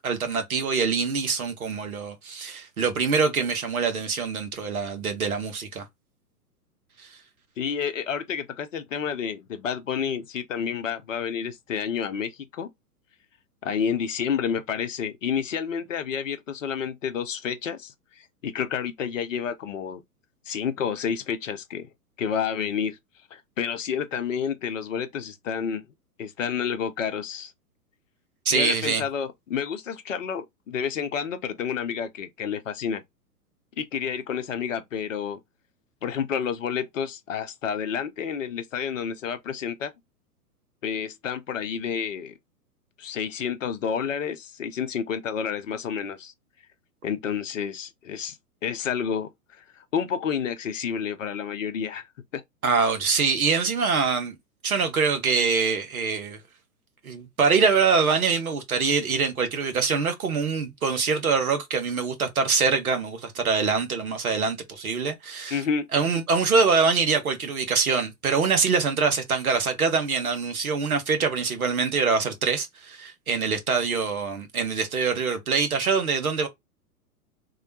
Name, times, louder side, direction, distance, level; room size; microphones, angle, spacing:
voice 1, 0.0-5.8 7.0-7.1 28.4-29.0 52.6-54.4 54.6-56.4 57.0-65.6 65.9-76.5, right 5 dB, 65° right, 1.1 m, -24 dB
voice 2, 7.6-12.7 13.6-20.0 20.5-21.9 22.2-23.0 23.3-25.8 26.2-27.5 28.5-33.0 33.8-35.4 36.0-39.9 40.8-42.3 43.0-46.3 47.0-48.4 48.6-49.6 49.9-52.1 52.3-52.4 65.5-65.9, left 7 dB, 55° left, 0.7 m, -30 dB
3.3 x 2.8 x 2.6 m
figure-of-eight pair, 110°, 47 cm